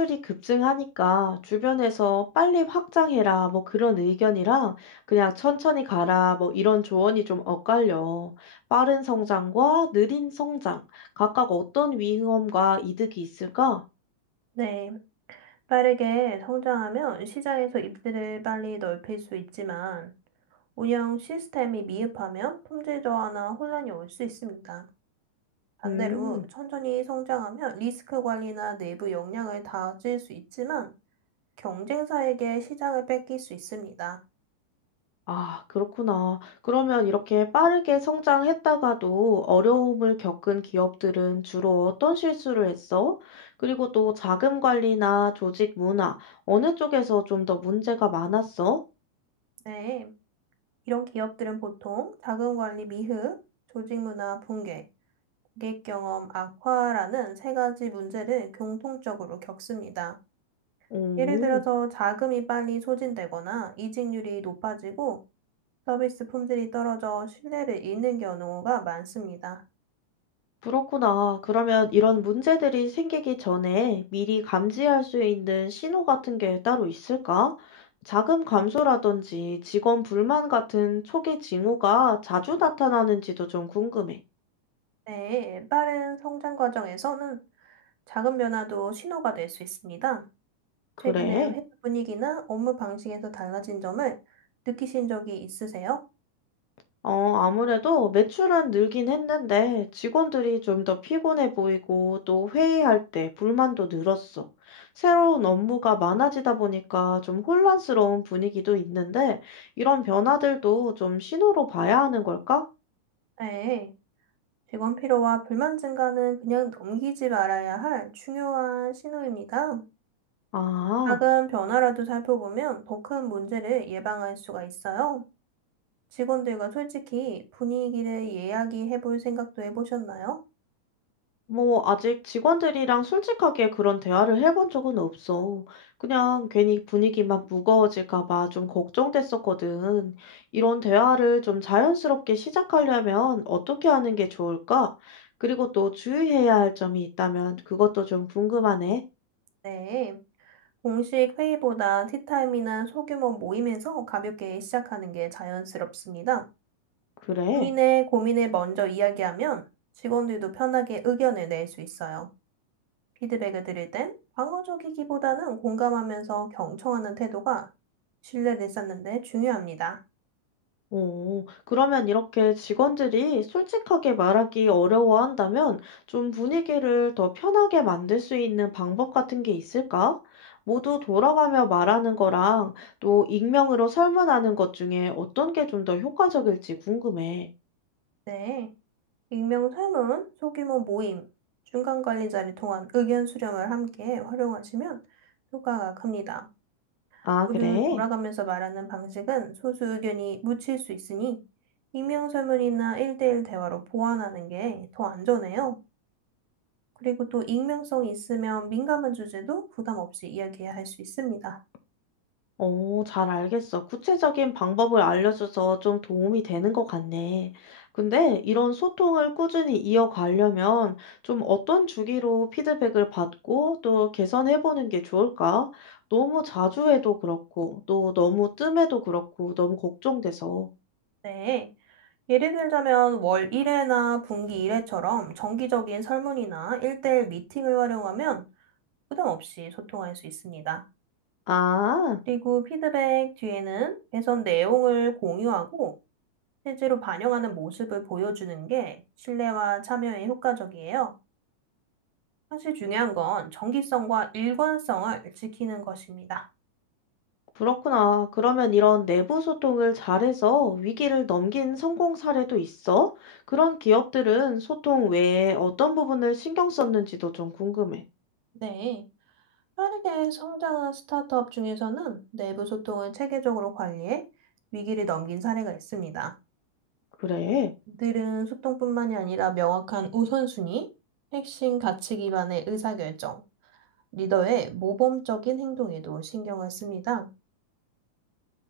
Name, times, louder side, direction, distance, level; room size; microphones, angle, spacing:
voice 1, 0.0-13.8 25.8-26.4 35.3-48.8 60.9-61.6 70.6-84.2 91.1-91.5 97.0-112.6 120.5-121.2 131.5-149.0 157.3-157.7 170.9-187.5 197.2-198.0 212.6-230.7 241.5-242.2 257.6-268.0 277.2-277.7, left 7 dB, 75° left, 1.8 m, -24 dB
voice 2, 14.6-15.0 15.3-20.1 20.8-24.9 25.8-30.9 31.6-34.2 49.7-50.1 50.9-53.4 53.7-54.8 55.6-60.2 61.2-65.2 65.9-69.6 85.1-87.4 88.1-90.2 91.0-94.2 94.7-96.0 113.4-113.9 114.7-119.8 121.0-125.2 126.2-130.4 149.6-150.2 150.8-156.5 157.5-159.6 160.0-162.3 163.2-167.7 168.2-170.0 188.3-188.7 189.3-191.2 191.7-195.0 195.5-196.5 197.5-201.4 201.9-205.8 207.0-211.6 231.2-231.7 232.3-238.4 239.1-240.8 242.3-245.9 246.7-249.0 249.2-251.1 252.5-256.5 268.6-269.0 269.8-274.2 274.7-276.3 278.0-280.9 281.3-283.4 284.1-287.3, right 10 dB, 75° right, 2.2 m, -28 dB
7.4 x 3.7 x 4.2 m
omnidirectional pair, 3.4 m